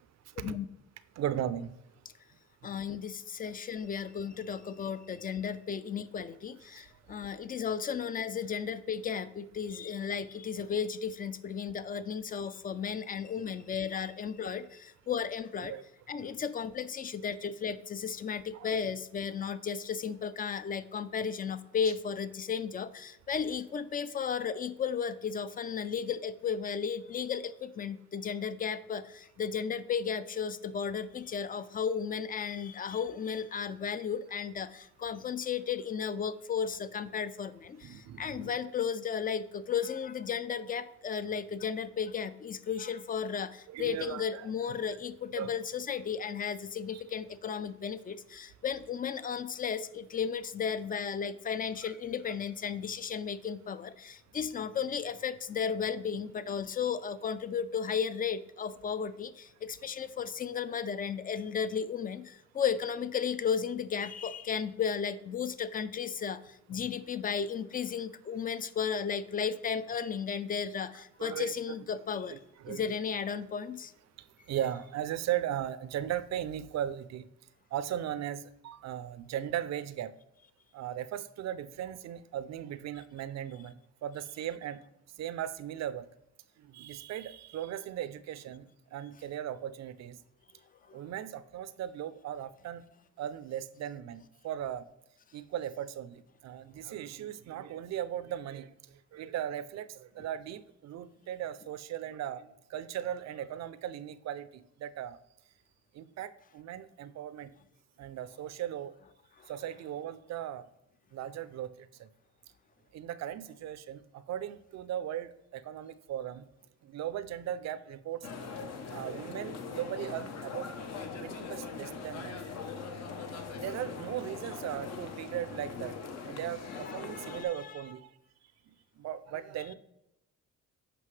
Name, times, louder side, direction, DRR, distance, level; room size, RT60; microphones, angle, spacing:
voice 1, 1.2-1.7 6.7-6.8 7.3-7.4 15.6-15.8 16.2-16.4 18.5-18.7 37.8-38.6 43.7-44.5 45.4-45.5 46.9-47.0 71.2-71.5 72.3-73.0 74.5-77.3 77.7-80.1 80.7-84.8 85.2-86.1 86.6-90.2 90.9-92.8 93.2-94.9 95.3-105.2 105.9-107.5 108.0-108.9 109.5-110.7 111.1-112.1 112.9-116.5 116.8-118.3 118.9-120.7 121.2-122.4 123.1-126.0 126.2-128.1 129.0-129.7, right 11 dB, 60° right, 14 dB, 0.5 m, -38 dB
voice 2, 2.6-15.7 16.1-72.4 72.7-73.9 90.9-91.1 109.4-109.5 126.8-127.5, left 7 dB, 30° left, 15 dB, 0.4 m, -34 dB
sound 1, 118.2-127.4, left 5 dB, 60° left, 0.9 m, -41 dB
7.6 x 5.4 x 3.2 m, 0.88 s
cardioid pair, 90°, 30 cm